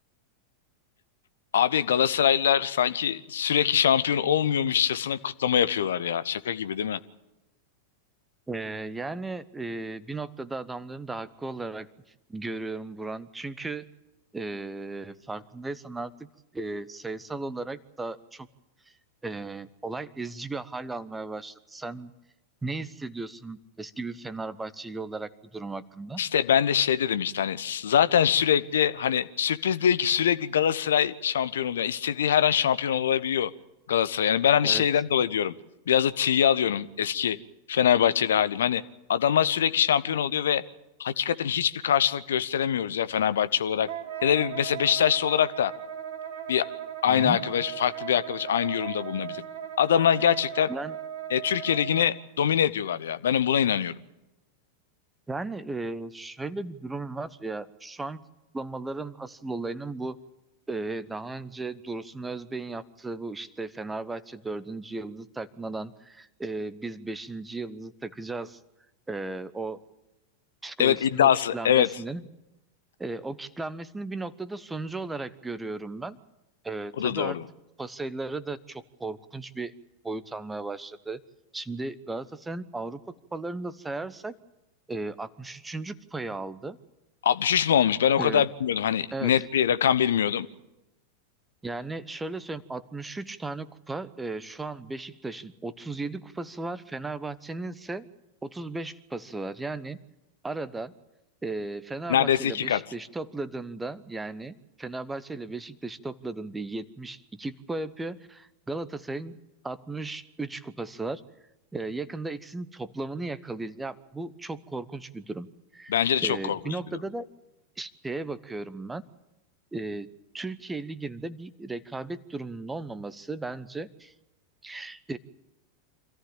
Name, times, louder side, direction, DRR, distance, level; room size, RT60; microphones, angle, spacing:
voice 1, 1.5-7.0 26.2-33.5 33.9-35.5 35.9-37.4 37.7-38.8 39.1-40.6 41.0-43.9 44.2-45.7 46.5-46.6 47.0-49.4 49.8-50.7 51.3-54.0 70.8-71.9 77.0-77.4 87.2-90.5 102.1-102.8 115.9-116.8, left 9 dB, 65° left, 14 dB, 0.8 m, -24 dB
voice 2, 8.5-11.9 12.3-13.9 14.3-16.3 16.5-18.5 19.2-22.1 22.6-26.2 34.6-34.9 47.1-47.5 50.7-51.0 55.3-58.2 58.5-60.2 60.7-68.6 69.1-69.8 70.6-72.2 73.0-76.2 76.6-77.4 77.8-79.7 80.0-81.2 81.5-84.3 84.9-86.8 88.2-88.4 89.1-89.3 91.6-98.1 98.4-100.0 100.4-100.9 101.4-109.4 109.6-111.2 111.7-115.5 115.7-115.9 116.2-117.2 117.8-119.0 119.7-120.1 120.3-124.1 124.6-125.2, right 3 dB, 10° right, 16 dB, 1.0 m, -35 dB
Wind instrument woodwind instrument, 43.9-52.1, right 9 dB, 55° right, 2.5 m, -37 dB
26.0 x 14.5 x 8.8 m, 0.98 s
figure-of-eight pair, 90°, 0 cm